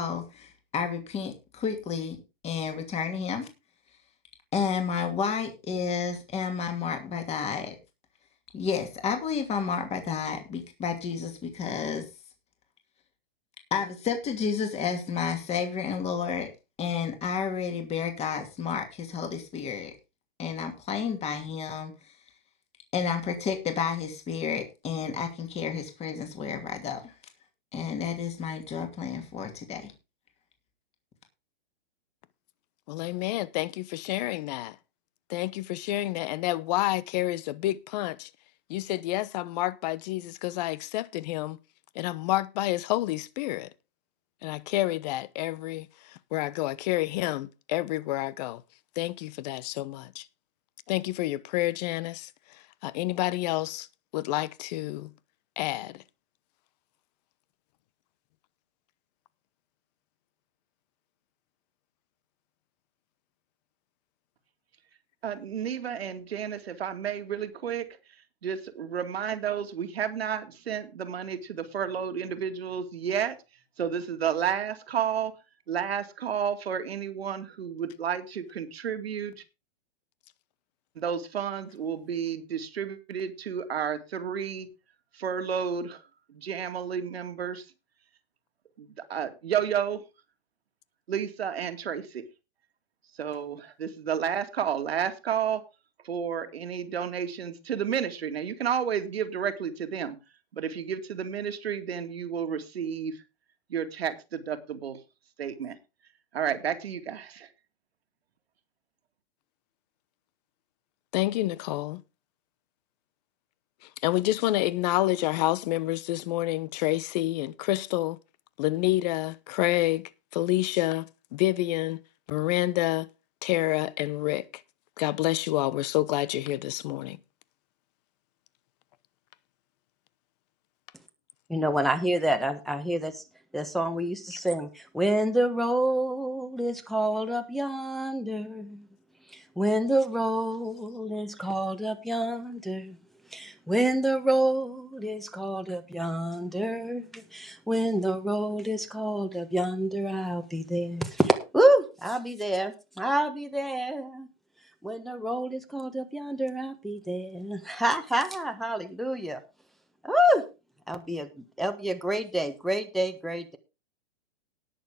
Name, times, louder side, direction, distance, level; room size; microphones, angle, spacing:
voice 1, 0.0-2.2 2.4-3.5 4.5-7.8 8.5-12.1 13.7-16.5 16.8-19.9 20.4-21.9 22.9-27.1 27.7-29.9, left 6 dB, 20° left, 2.6 m, -31 dB
voice 2, 32.9-34.7 35.3-38.3 38.7-41.6 41.9-43.7 44.4-45.9 46.3-48.6 49.0-50.3 50.9-52.3 52.8-53.9 54.1-55.1 55.6-56.0 111.1-112.0 114.0-118.2 118.6-122.0 122.3-123.1 123.4-124.5 125.0-127.2 134.3-134.4, left 16 dB, 45° left, 0.9 m, -28 dB
voice 3, 65.2-67.9 68.4-73.3 73.8-75.3 75.7-79.4 81.0-84.7 85.1-86.0 86.3-87.6 88.8-90.0 91.1-92.2 93.2-95.6 96.0-100.2 100.5-103.2 103.7-105.0 105.4-105.8 106.3-107.5, right 8 dB, 85° right, 2.4 m, -31 dB
voice 4, 131.5-133.2 133.5-138.9 139.3-143.0 143.3-154.3 154.8-159.4 160.0-160.5 160.9-163.6, right 1 dB, ahead, 1.3 m, -28 dB
18.5 x 7.0 x 3.6 m
hypercardioid pair, 135°, 30 cm